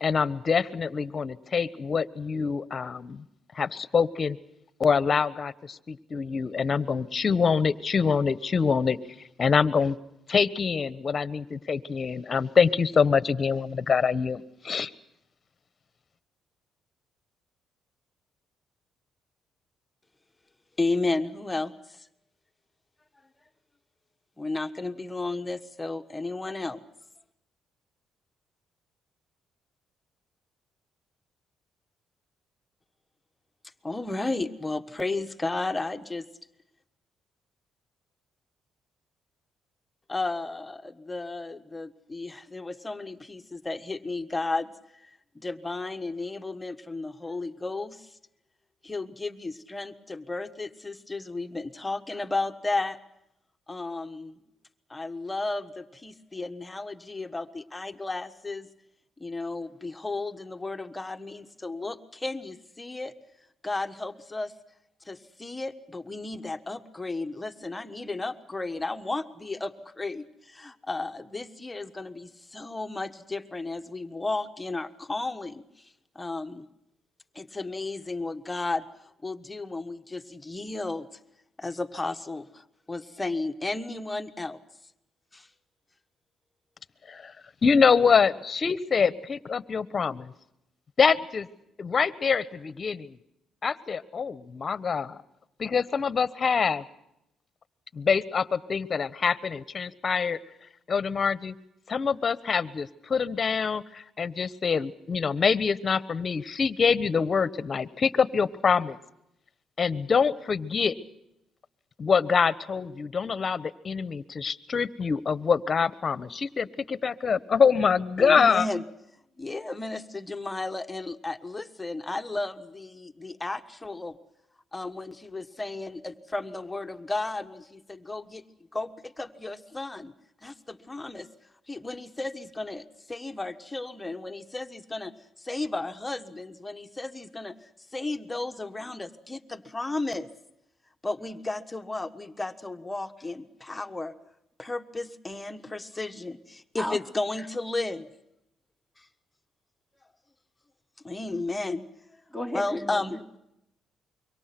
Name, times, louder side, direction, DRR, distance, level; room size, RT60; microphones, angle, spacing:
voice 1, 0.0-3.2 3.5-4.4 4.8-9.0 9.4-10.0 10.3-14.9 87.1-87.3 87.6-90.3 91.0-91.5 91.8-93.2 93.6-95.2 95.6-96.8 97.9-100.4 100.9-101.5 101.9-109.0 109.8-111.0 112.0-118.7, left 6 dB, 40° left, 16 dB, 1.2 m, -25 dB
voice 2, 20.8-22.1 24.4-26.8 33.8-36.3 40.1-45.1 45.3-48.2 48.8-53.0 53.7-54.4 54.9-58.7 59.2-63.1 63.6-64.5 65.0-75.9 76.1-76.7 77.3-78.8 79.2-81.1 81.6-84.6 85.3-85.5 118.2-118.8 119.4-124.2 124.7-128.4 128.7-130.1 130.4-131.3 131.7-135.1 135.4-140.3 141.0-144.1 144.6-148.1 149.0-149.1 151.0-151.8 152.5-153.2, left 2 dB, 15° left, 8 dB, 1.4 m, -33 dB
voice 3, 152.3-153.4, left 1 dB, 10° right, 2 dB, 3.2 m, -34 dB
25.5 x 23.5 x 6.1 m, 0.83 s
cardioid pair, 90°, 0 cm